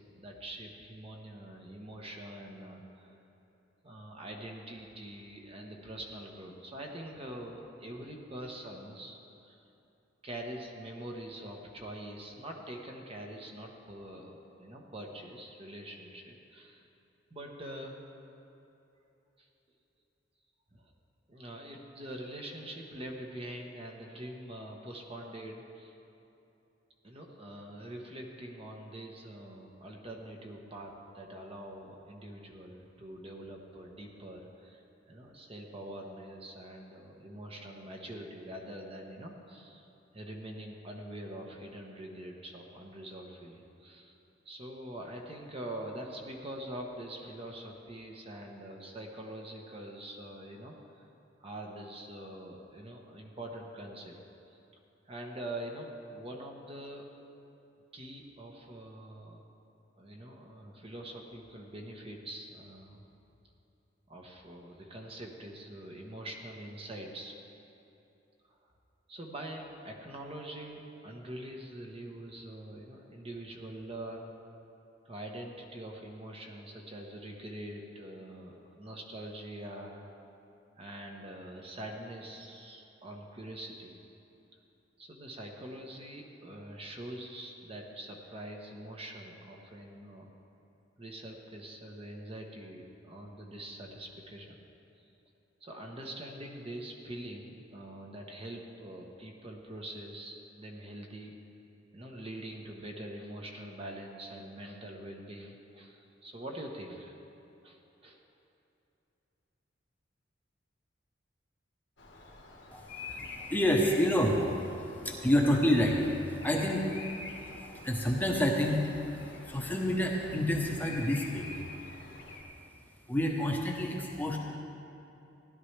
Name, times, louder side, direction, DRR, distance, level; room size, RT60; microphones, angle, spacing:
voice 1, 0.1-3.2 3.8-9.2 9.5-9.6 10.2-16.8 17.3-18.0 19.4-19.5 20.7-20.9 21.3-25.9 27.0-39.9 40.1-44.2 44.4-51.1 51.4-54.2 55.1-57.1 57.9-59.4 60.0-63.0 64.1-67.4 68.5-68.6 69.1-74.3 75.0-80.1 80.8-83.9 85.0-90.3 91.0-94.6 95.6-101.4 101.9-107.1 107.6-108.2, right 1 dB, 30° right, 1 dB, 1.0 m, -44 dB
Bird vocalization bird call bird song, 112.0-122.4, left 3 dB, 85° left, 1.6 m, -47 dB
voice 2, 112.7-114.4 115.0-116.1 116.4-117.1 117.4-121.6 123.1-124.4, equal, 10° left, -1 dB, 0.9 m, -28 dB
16.0 x 11.0 x 3.3 m, 2.9 s
head